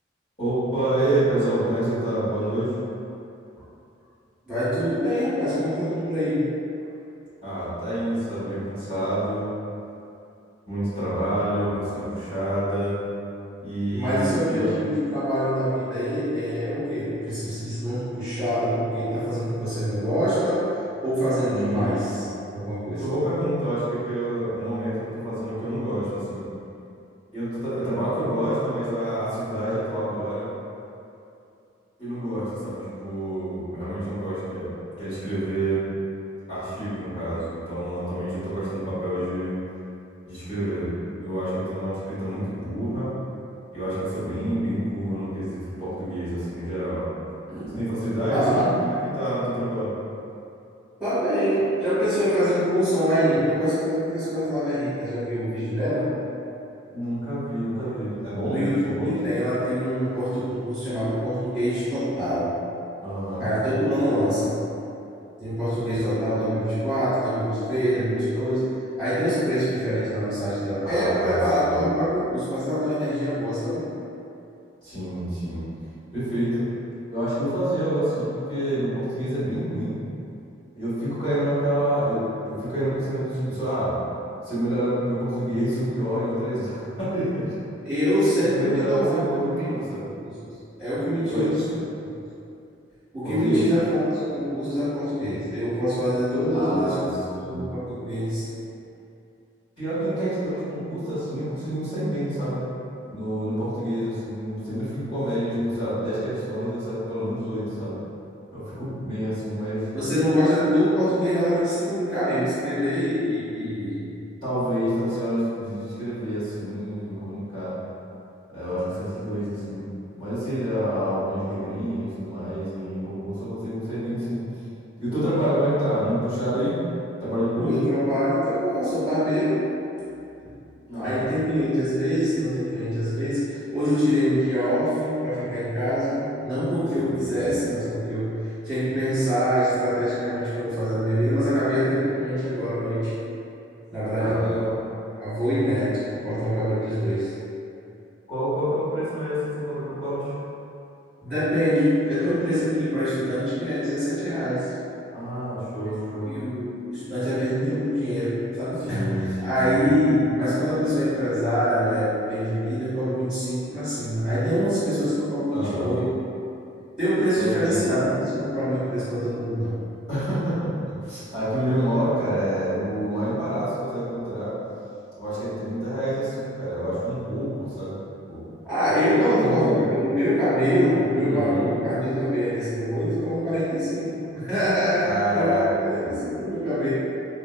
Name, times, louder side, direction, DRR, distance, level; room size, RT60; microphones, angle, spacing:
voice 1, 0.4-2.7 7.4-9.5 10.7-13.0 13.6-14.7 21.4-22.0 23.0-26.4 27.3-30.5 32.0-34.7 35.0-35.8 36.5-39.6 40.2-43.1 43.7-47.1 47.7-49.9 56.9-59.1 63.0-63.5 70.8-71.8 74.8-75.6 76.1-76.6 77.1-80.0 80.7-83.9 84.4-87.5 88.5-90.1 91.3-91.5 93.2-93.6 96.5-97.5 99.8-102.6 103.1-108.0 108.5-109.9 114.4-117.8 118.5-119.9 120.2-124.4 125.0-126.8 127.2-127.7 130.9-131.2 136.9-137.6 144.2-144.7 148.3-150.3 155.1-156.3 158.9-159.8 165.5-165.9 167.3-167.8 170.1-170.6 171.0-174.5 175.2-177.9 178.3-178.4 179.1-179.9 181.2-181.7 185.0-185.7 186.0-186.2, right 1 dB, 30° left, -15 dB, 1.3 m, -27 dB
voice 2, 4.5-6.5 13.9-20.7 21.0-23.1 47.5-47.8 48.3-48.6 51.0-56.1 58.5-62.6 63.4-64.6 65.4-68.7 69.0-73.8 87.8-89.6 90.0-90.5 90.8-91.8 93.1-96.9 97.4-98.4 109.9-114.1 127.5-129.7 130.4-130.5 130.9-143.1 143.9-144.6 145.2-147.3 151.2-154.7 156.2-166.0 167.0-169.8 178.6-186.9, equal, 5° right, -15 dB, 1.3 m, -24 dB
4.0 x 2.6 x 2.2 m, 2.6 s
head